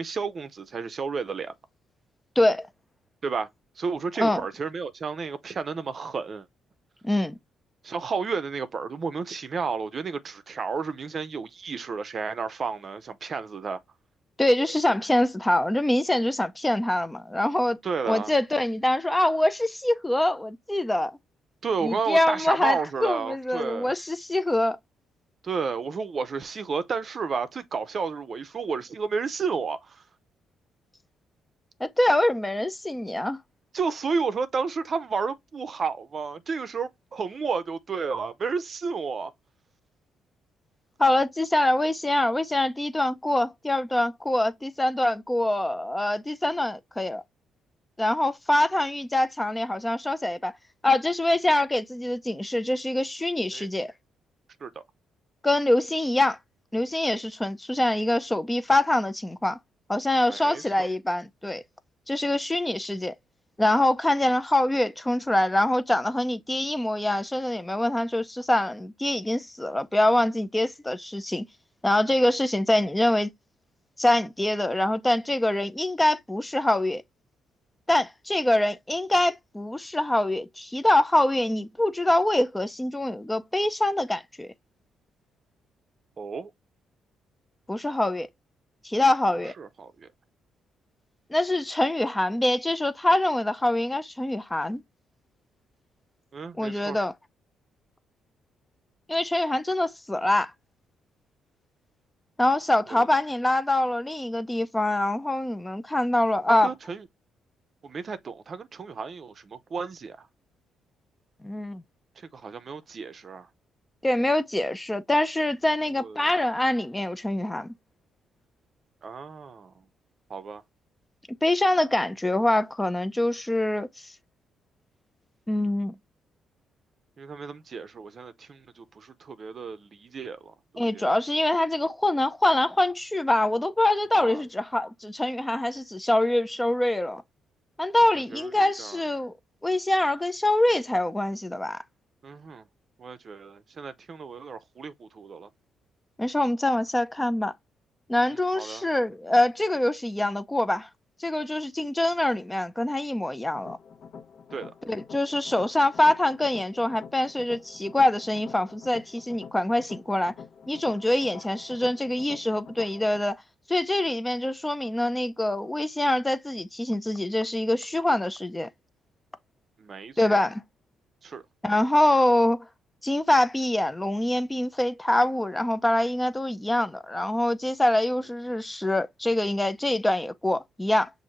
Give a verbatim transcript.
萧公子才是萧睿的脸嘛，对，对吧？所以我说这个本其实没有像那个骗的那么狠，嗯，像皓月的那个本就莫名其妙了。我觉得那个纸条是明显有意识的，谁在那儿放的，想骗死他。对，就是想骗死他，我这明显就想骗他了嘛。然后我记得对你当时说啊，我是西河，我记得。对，我刚刚大傻帽似的。对，我是西河。对，我说我是西河，但是吧，最搞笑的是我一说我是西河，没人信我。哎，对啊，为什么没人信你啊？就所以我说当时他们玩的不好嘛，这个时候捧我就对了，没人信我。好了，接下来魏仙儿，魏仙儿第一段过，第二段过，第三段过，呃，第三段可以了。然后发烫愈加强烈，好像烧起来一半啊，这是魏仙儿给自己的警示，这是一个虚拟世界。是的。跟流星一样，流星也是纯出现了一个手臂发烫的情况，好像要烧起来一般。对，这是个虚拟世界。然后看见了皓月冲出来，然后长得和你爹一模一样，甚至也没问他就失散了，你爹已经死了，不要忘记你爹死的事情。然后这个事情在你认为杀你爹的，然后但这个人应该不是皓月，但这个人应该不是皓月。提到皓月，你不知道为何心中有一个悲伤的感觉。哦，不是皓月，提到皓月是皓月，那是陈雨涵呗。这时候他认为的皓月应该是陈雨涵。嗯，我觉得，因为陈雨涵真的死了。然后小桃把你拉到了另一个地方，然后你们看到了啊。陈雨，我没太懂，他跟陈雨涵有什么关系啊？嗯，这个好像没有解释。对，没有解释，但是在那个八人案里面有陈雨涵。啊，好吧。悲伤的感觉的话，可能就是，嗯，因为他没怎么解释，我现在听着就不是特别的理解了。哎，主要是因为他这个换来换来换去吧，我都不知道这到底是指哈指陈雨涵还是指萧睿萧睿了。按道理应该是魏仙儿跟萧睿才有关系的吧？嗯哼。我也觉得现在听得我有点糊里糊涂的了。没事，我们再往下看吧。南中市，呃，这个又是一样的过吧？这个就是竞争那里面跟他一模一样了。对的。对，就是手上发烫更严重，还伴随着奇怪的声音，仿佛在提醒你赶快醒过来。你总觉得眼前失真，这个意识和不对一的的。所以这里面就说明了那个魏仙儿在自己提醒自己，这是一个虚幻的世界。没错。对吧？是。然后。金发碧眼，浓烟并非他物，然后巴拉应该都是一样的。然后接下来又是日食，这个应该这一段也过一样，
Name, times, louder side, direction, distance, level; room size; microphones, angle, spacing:
voice 1, 0.0-1.5 3.2-3.5 3.8-6.5 7.8-13.8 17.8-18.3 21.6-23.9 25.4-30.0 33.7-39.3 53.5-53.7 54.6-54.7 60.3-60.9 86.2-86.5 89.6-90.1 96.3-97.0 102.9-103.1 106.6-107.0 107.8-110.3 112.2-113.5 115.9-116.3 119.0-119.7 120.3-120.6 127.2-131.1 134.1-134.4 138.3-139.0 142.2-142.6 143.0-145.5 148.6-148.8 154.5-154.7 169.8-170.4 171.2-171.4, right 5 dB, 45° right, 0.6 m, -32 dB
voice 2, 2.4-2.7 4.2-4.4 7.0-7.4 14.4-17.8 18.0-21.1 21.8-24.8 31.8-33.4 41.0-47.2 48.0-50.5 50.8-53.9 55.4-56.4 56.7-59.6 59.9-61.6 62.1-63.1 63.6-71.5 71.8-73.3 74.0-77.0 77.9-84.5 87.7-88.3 88.8-89.5 91.3-94.8 96.6-97.1 99.1-100.5 102.4-106.7 111.4-111.8 114.0-117.7 121.4-124.1 125.5-126.0 130.8-137.2 137.8-139.3 139.6-141.8 146.2-147.5 148.1-150.9 151.2-153.8 154.9-160.3 160.7-163.4 163.7-168.7 170.2-170.6 171.6-172.7 173.0-181.1, left 1 dB, 10° left, 0.5 m, -24 dB
sound 1, 153.5-163.2, left 6 dB, 70° left, 1.0 m, -46 dB
6.2 x 2.6 x 2.8 m
cardioid pair, 90°, 0 cm